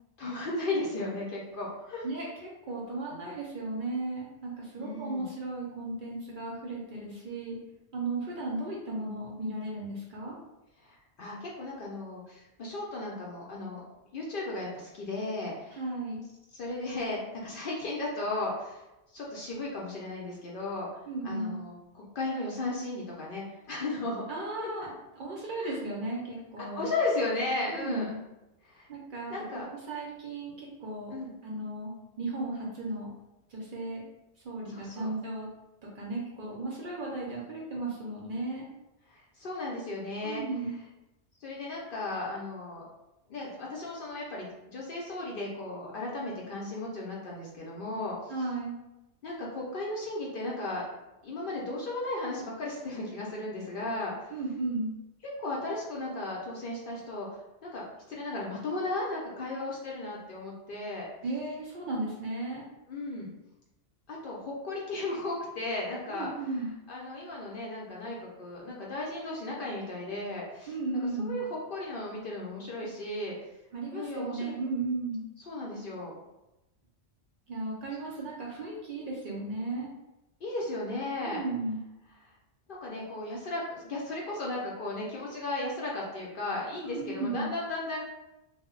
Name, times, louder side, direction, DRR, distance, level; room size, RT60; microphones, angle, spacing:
voice 1, 0.2-2.0 4.8-5.3 10.8-13.9 14.1-15.8 16.5-18.8 19.1-20.9 21.2-24.2 25.6-25.8 26.6-28.1 28.6-28.9 29.3-29.7 31.1-31.3 34.7-35.1 39.1-40.4 41.4-42.8 43.3-48.2 49.2-50.9 51.2-54.1 55.4-57.4 57.7-61.0 62.9-63.3 64.1-66.3 66.9-70.8 71.2-73.3 73.9-74.6 75.5-76.2 80.4-81.4 82.7-88.0, left 2 dB, 60° left, -3 dB, 0.6 m, -35 dB
voice 2, 2.0-7.6 7.9-10.4 15.7-16.2 21.1-21.6 24.3-26.9 27.7-28.2 28.9-29.3 29.9-31.1 31.4-31.9 32.2-33.1 33.5-34.1 34.4-35.5 35.9-38.7 40.2-40.7 48.3-48.8 54.3-54.9 61.2-62.6 66.1-66.7 70.7-71.4 73.7-75.2 77.5-79.9 81.2-81.8 86.9-87.5, right 2 dB, 55° right, -3 dB, 0.6 m, -35 dB
2.1 x 2.0 x 3.6 m, 0.96 s
omnidirectional pair, 1.2 m